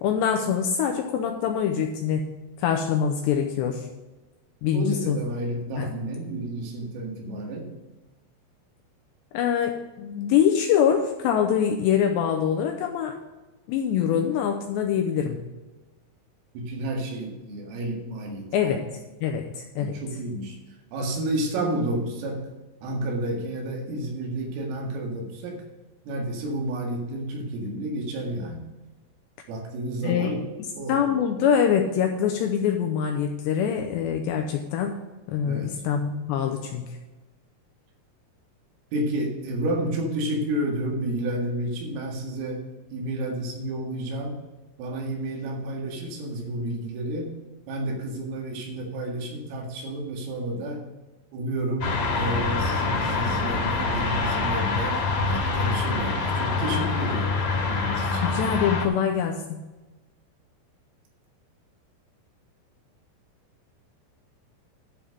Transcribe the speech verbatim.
Ondan sonra sadece konaklama ücretini karşılamanız gerekiyor. Birinci sınıf. Birinci sınıftan itibaren. Ee, değişiyor kaldığı yere bağlı olarak ama bin euronun altında diyebilirim. Bütün her şey aylık maliyeti. Evet, evet, evet. Çok iyiymiş. Aslında İstanbul'da okusak, Ankara'dayken ya da İzmir'deyken Ankara'da okusak neredeyse bu maliyetleri Türkiye'de bile geçer yani. Baktığınız zaman ee, İstanbul'da o... evet yaklaşabilir bu maliyetlere ee, gerçekten e, evet. İstanbul pahalı çünkü. Peki Ebru Hanım çok teşekkür ediyorum bilgilendirme için. Ben size e-mail adresimi yollayacağım. Bana e-mailden paylaşırsanız bu bilgileri ben de kızımla ve eşimle paylaşayım, tartışalım ve sonra da umuyorum çok teşekkür ederim. Rica ederim, kolay gelsin.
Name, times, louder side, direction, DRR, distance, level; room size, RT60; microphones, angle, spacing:
voice 1, 0.0-2.2 2.6-3.9 4.6-5.2 5.8-5.9 9.3-13.1 13.7-15.4 18.5-18.9 19.2-20.0 30.0-30.3 30.9-35.0 35.3-36.9 58.2-59.6, left 8 dB, 80° left, 4 dB, 2.6 m, -24 dB
voice 2, 4.7-7.7 16.5-18.8 19.8-20.6 20.9-22.4 22.8-25.7 26.1-28.7 29.5-30.4 30.7-31.2 35.4-35.8 38.9-42.6 42.9-44.4 44.8-47.3 47.7-50.8 51.3-57.3 57.7-58.3, right 1 dB, 90° right, 0 dB, 4.6 m, -30 dB
ringroad-traffic, 51.8-58.9, left 3 dB, 55° left, 2.7 m, -25 dB
12.0 x 5.3 x 6.3 m, 1.1 s
omnidirectional pair, 5.7 m